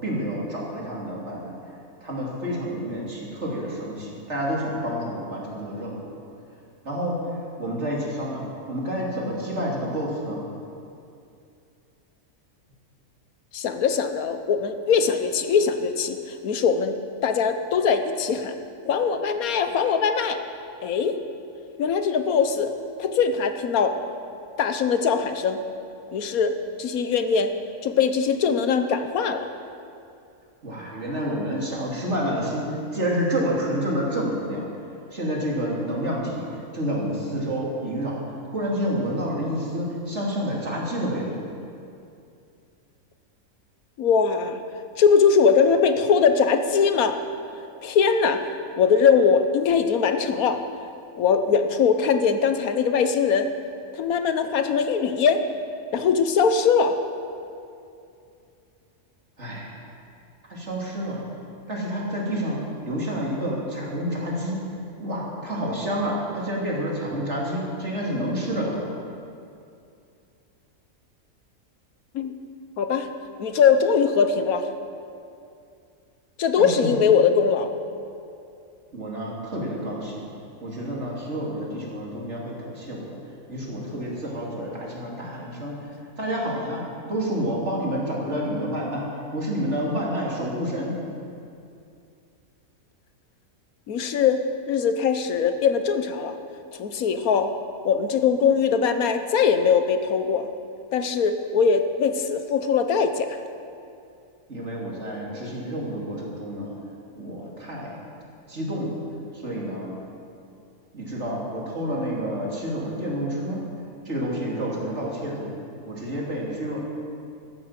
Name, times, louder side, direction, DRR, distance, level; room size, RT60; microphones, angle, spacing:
voice 1, 0.0-1.5 2.0-6.1 6.8-10.4 30.6-34.7 35.1-36.5 36.7-38.2 38.5-41.4 59.4-59.8 60.5-61.2 61.7-62.6 62.8-64.6 65.0-68.8 76.6-76.9 78.9-80.2 80.6-83.2 83.5-85.9 86.2-86.8 87.1-91.0 104.5-106.7 107.1-108.0 108.5-108.9 109.3-109.9 110.9-113.6 114.0-115.5 115.8-116.8, equal, 55° right, -4 dB, 3.3 m, -29 dB
voice 2, 13.5-17.0 17.2-18.5 18.8-20.4 20.8-21.1 21.8-22.7 23.0-23.9 24.6-25.6 26.1-26.5 26.8-27.5 27.8-29.5 44.0-44.6 45.0-47.2 47.8-48.4 48.8-50.6 51.2-53.5 53.9-55.4 55.9-56.9 72.1-72.4 72.8-73.1 73.4-74.7 76.4-77.7 93.9-94.4 94.7-96.3 96.8-97.5 97.8-100.5 100.9-103.3, left 6 dB, 90° left, 8 dB, 1.4 m, -21 dB
15.0 x 13.5 x 5.9 m, 2.5 s
omnidirectional pair, 1.5 m